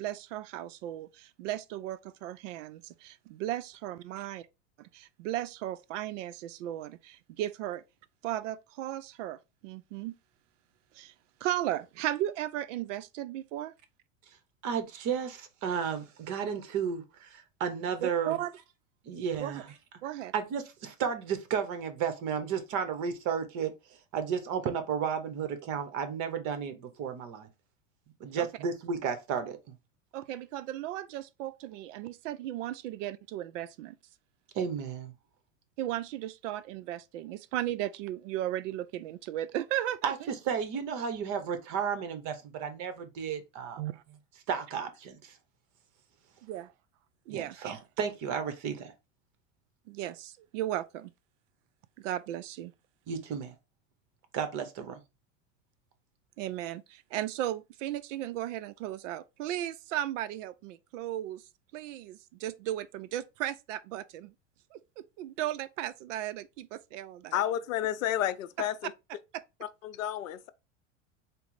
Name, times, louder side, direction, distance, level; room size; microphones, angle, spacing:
voice 1, 0.0-4.5 4.8-7.8 8.2-10.2 10.9-11.1 11.4-13.7 18.0-18.5 19.4-19.6 20.0-20.3 28.4-28.5 30.1-34.0 35.8-40.3 43.8-44.0 46.4-46.7 47.3-47.6 49.9-51.1 52.0-52.7 56.4-61.4 61.7-64.3 64.7-67.4, right 13 dB, 70° right, 0.5 m, -36 dB
voice 2, 14.6-18.4 19.0-19.7 20.3-23.7 24.1-27.5 28.2-29.7 34.5-35.1 40.0-43.8 44.5-45.3 47.3-48.9 53.1-53.5 54.3-55.0, right 7 dB, 45° right, 0.9 m, -33 dB
voice 3, 67.3-68.9 69.8-70.5, left 11 dB, 85° left, 0.6 m, -31 dB
4.1 x 2.0 x 3.9 m
hypercardioid pair, 105°, 39 cm